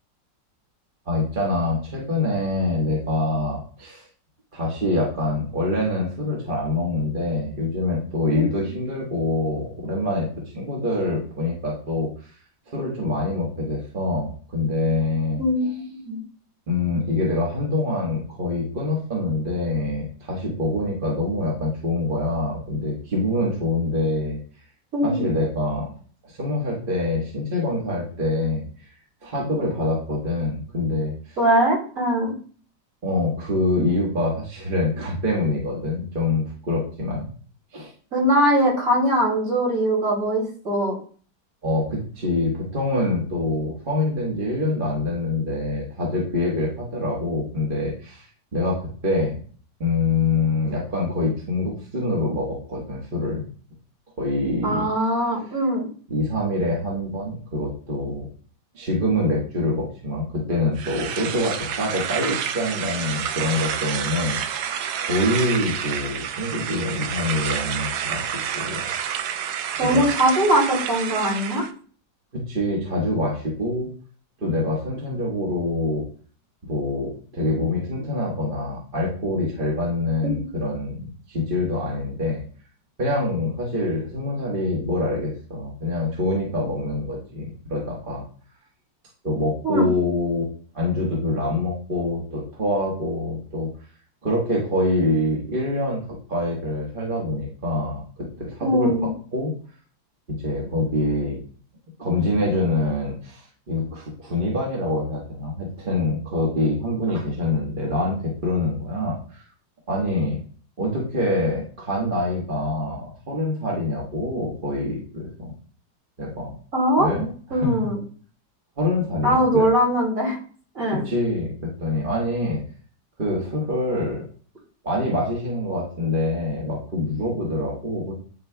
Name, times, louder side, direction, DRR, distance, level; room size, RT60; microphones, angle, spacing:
voice 1, 1.1-4.1 4.5-10.3 10.5-12.3 12.7-15.4 16.7-24.4 25.0-25.9 26.2-28.9 29.2-31.4 33.0-37.3 37.7-37.9 41.6-48.3 48.5-49.4 49.8-53.4 54.2-54.9 56.1-58.2 58.7-64.6 65.0-68.9 69.8-70.0 72.3-73.9 74.4-76.1 76.7-82.4 83.0-88.2 89.2-90.5 90.7-93.7 94.2-98.9 99.3-99.5 100.3-101.4 102.0-109.4 109.9-110.4 110.8-115.5 116.2-116.5 117.0-117.8 118.8-119.6 121.0-122.6 123.2-124.2 124.8-128.1, left 2 dB, 30° right, -3 dB, 1.4 m, -25 dB
voice 2, 15.4-16.2 24.9-25.3 31.4-32.3 38.1-40.9 54.6-55.9 69.8-71.6 80.2-80.3 89.6-89.8 98.6-99.1 116.7-117.1 117.5-118.0 119.2-120.4 120.7-121.0, equal, 45° right, -2 dB, 2.9 m, -21 dB
sound 1, 60.8-71.7, right 8 dB, 70° right, 1.1 m, -29 dB
9.4 x 4.4 x 2.3 m, 0.43 s
omnidirectional pair, 2.0 m